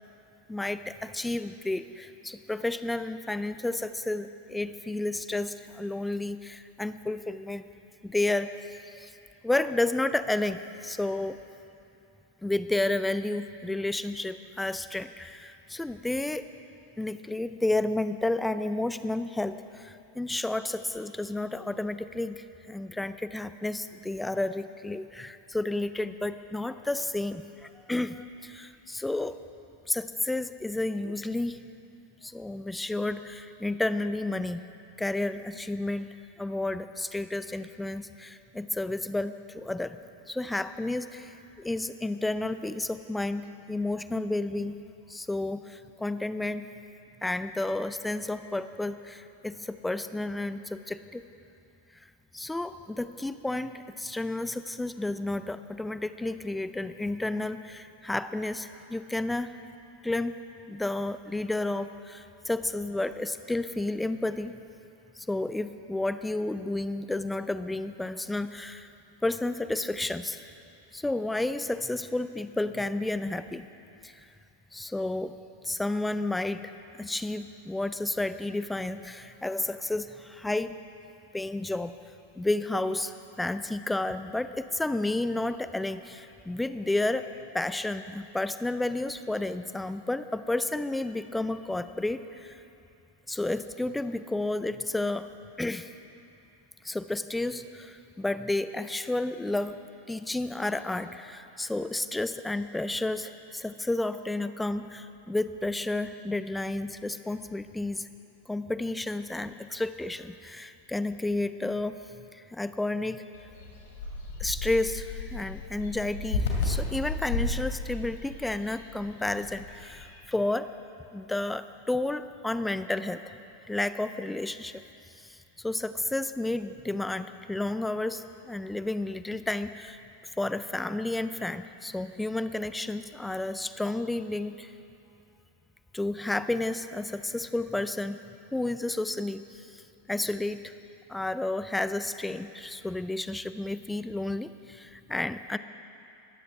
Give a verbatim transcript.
might achieve great. So professional and financial success, it feels stressed, lonely, unfulfillment. Their work does not align. So with their value, relationship, or strength. So they neglect their mental and emotional health. In short, success does not automatically g- granted happiness. They are a rela- so related, but not the same. So success is a usually so measured internally money, career achievement, award, status, influence. It's uh, visible to other. So happiness is internal peace of mind, emotional well-being, so contentment and the sense of purpose. It's a personal and subjective. So the key point external success does not automatically create an internal happiness. You can uh, claim the leader of success but still feel empathy. So if what you doing does not uh, bring personal personal satisfactions. So why successful people can be unhappy? So someone might achieve what society defines as a success, high paying job, big house, fancy car, but it's a may not align with their passion, personal values. For example, a person may become a corporate so executive because it's a so prestigious, but they actual love teaching our art. So stress and pressures, success often come with pressure, deadlines, responsibilities, competitions, and expectations can create a iconic stress and anxiety. So even financial stability can a comparison for the toll on mental health, lack of relationship. So success may demand long hours and living little time for a family and friend. So human connections are a strongly linked to happiness. A successful person who is a socially isolate or uh, has a strained so relationship may feel lonely and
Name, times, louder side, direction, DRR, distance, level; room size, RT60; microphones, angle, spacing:
voice 1, 0.5-7.6 8.0-8.5 8.9-9.1 9.4-11.4 12.4-16.5 17.0-29.4 29.9-31.6 32.2-34.6 35.0-40.0 40.3-44.8 45.1-46.7 47.2-51.2 52.3-59.5 60.0-60.3 60.7-64.5 65.2-68.9 69.2-70.5 70.9-73.7 74.0-74.1 74.7-75.3 75.6-76.7 77.0-80.8 81.3-81.9 82.4-87.3 87.5-92.6 93.3-95.3 95.6-95.9 96.8-99.8 100.1-108.1 108.5-112.0 112.3-113.2 114.4-120.7 121.1-123.2 123.7-124.8 125.2-130.0 130.4-134.7 135.9-138.2 138.5-139.4 139.7-139.8 140.1-140.7 141.1-145.6, left 2 dB, 5° left, 12 dB, 0.5 m, -31 dB
sound 1, 113.3-120.1, left 3 dB, 55° left, 2.7 m, -33 dB
20.0 x 14.5 x 3.8 m, 2.8 s
figure-of-eight pair, 90°, 0 cm